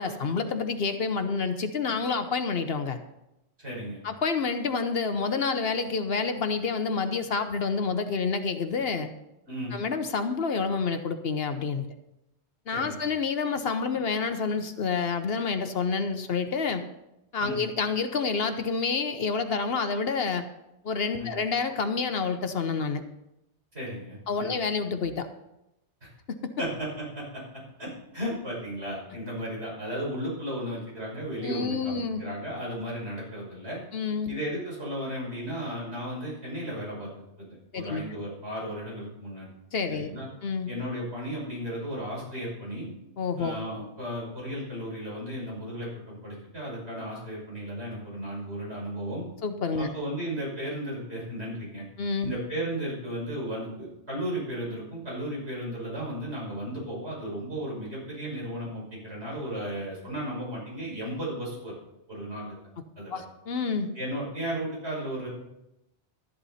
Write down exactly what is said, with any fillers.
சம்பளத்த பத்தி கேட்கவே மாட்டோம்ன்னு நெனச்சுட்டு நாங்களும் அப்பாயிண்ட் பண்ணிட்டோங்க. சரிங்க. அப்பாயிண்ட் பண்ணிட்டு வந்து மொத நாள் வேலைக்கு வேலை பண்ணிட்டே வந்து மதியம் சாப்பிட்டுட்டு வந்து மொத கேள்வி என்ன கேட்குது, "அ ம். மேடம் சம்பளம் எவ்வளோ மேம் எனக்கு குடுப்பீங்க?" அப்படின்ட்டு. நான் சரி. சொன்னேன், "நீ தாம்மா சம்பளமே வேணான்னு சொன்னேன்னு ஸ் அப்படிதாம்மா என்ட்ட சொன்னேன்னு" சொல்லிட்டு, அங்க ம். இருக்க அங்க இருக்கவங்க எல்லாத்துக்குமே எவ்வளோ தராங்களோ, அத விட ஒரு ரெண்டு ம். ரெண்டாயிரம் கம்மியா நான் அவள்ட்ட சொன்னேன் நானு. சரிங்க. அவ உடனே அ. வேலைய விட்டு போயிட்டா. பார்த்தீங்களா? இந்த மாரி தான். அதாவது உள்ளுக்குள்ள ஒண்ணு வச்சுக்கிறாங்க, வெளிய ஒண்ணு ம். காமிச்சுக்கிறாங்க. அது மாரி நடக்கறதில்ல. இத ம். எதுக்கு சொல்ல வரேன் அப்டின்னா, நான் வந்து சென்னையில வேல பார்த்துக்கிட்டு இருந்தேன். ஒரு சரிங்க. ஐந்து வ ஆறு வருடங்களுக்கு முன்னாடி. சரி. சரிங்களா? ம். என்னுடைய பணி அப்படிங்கிறது ஒரு ஆசிரியர் பணி. ஆ ஓஹோ! ப பொறியியல் கல்லூரியில வந்து இந்த முதுகலை பட்டம் படிச்சுட்டு, அதுக்கான ஆசிரியர் பணியில தான் எனக்கு ஒரு நான்கு வருட அனுபவம். சூப்பர்ங்க. அப்போ வந்து இந்த பேருந்து இருக்கு நன்றிங்க. இந்த ம். பேருந்து இருக்கு வந்து வந்து கல்லூரி பேருந்து இருக்கும். கல்லூரி பேருந்துல தான் வந்து நாங்க வந்து போவோம். அது ரொம்ப ஒரு மிகப்பெரிய நிறுவனம் அப்படிங்கிறனால ஒரு சொன்னா நம்ப மாட்டீங்க எண்பது பஸ் வரும் ஒரு நாளுக்கு அப்பா! அதுல. ம். என்னோ என் ரூட்டுக்கு அதுல ஒரு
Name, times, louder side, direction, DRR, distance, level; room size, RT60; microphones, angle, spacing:
voice 1, 0.0-3.0 4.0-9.1 9.7-11.9 12.7-16.8 17.3-20.5 20.8-23.0 24.3-25.3 26.4-26.5 31.4-32.2 33.9-34.3 37.7-38.0 39.7-40.1 40.4-40.7 43.2-43.5 49.4-49.9 52.0-52.3 63.1-63.9, left 5 dB, 60° left, 8 dB, 1.0 m, -28 dB
voice 2, 3.6-4.0 9.5-9.7 12.7-13.0 17.4-17.6 21.1-21.3 23.7-24.5 26.0-26.1 26.6-27.4 27.8-33.8 34.3-37.1 37.4-39.5 39.9-40.3 40.7-42.9 43.4-49.2 49.8-51.8 52.2-61.7 62.1-62.6 63.0-63.2 63.9-65.3, equal, 65° right, -5 dB, 6.1 m, -35 dB
13.0 x 11.0 x 4.2 m, 0.89 s
omnidirectional pair, 1.2 m